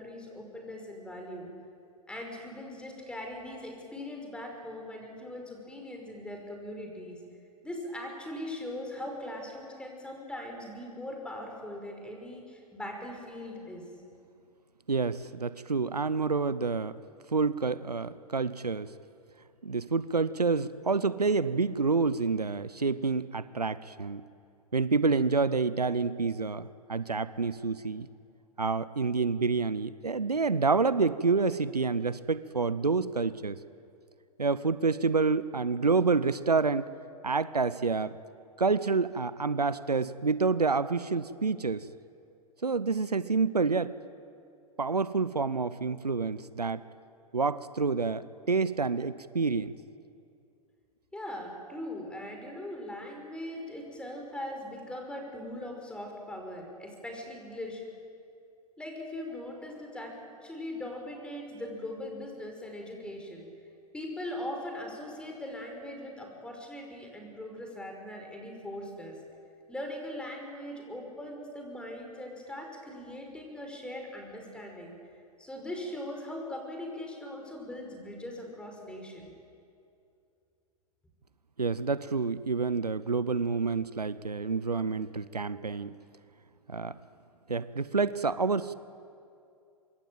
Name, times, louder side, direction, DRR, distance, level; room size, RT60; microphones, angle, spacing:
voice 1, 0.0-1.5 2.1-7.2 7.6-13.9 51.1-57.8 58.8-60.1 60.4-63.5 63.9-69.2 69.7-75.0 75.4-79.3, left 1 dB, 5° left, 2 dB, 5.5 m, -40 dB
voice 2, 14.9-17.0 17.3-18.9 19.6-24.2 24.7-28.1 28.6-33.6 34.4-36.9 37.2-38.2 38.6-41.9 42.6-44.0 44.8-46.8 47.3-49.7 81.6-86.0 86.7-87.0 87.5-88.7, right 4 dB, 85° right, 16 dB, 0.8 m, -28 dB
26.0 x 22.0 x 9.0 m, 2.5 s
figure-of-eight pair, 105°, 20 cm